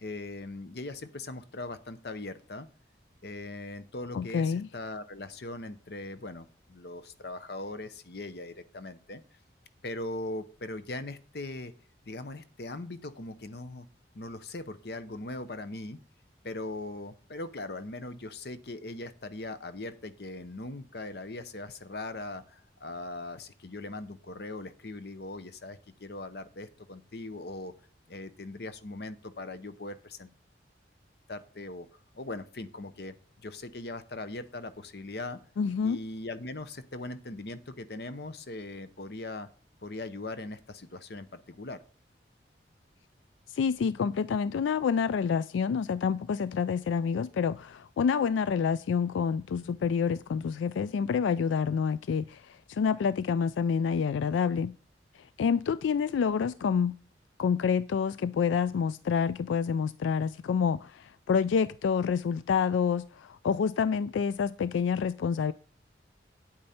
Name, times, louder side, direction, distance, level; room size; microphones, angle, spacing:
voice 1, 0.0-2.7 3.2-9.2 9.8-11.7 12.0-13.9 14.1-16.0 16.4-27.7 28.1-30.3 31.3-31.9 32.1-35.4 35.8-39.5 39.8-41.8, left 2 dB, 60° left, 0.8 m, -40 dB
voice 2, 4.1-4.7 35.6-36.0 43.5-54.7 55.4-56.9 57.4-65.5, left 6 dB, 90° left, 0.3 m, -28 dB
9.0 x 8.6 x 4.3 m
head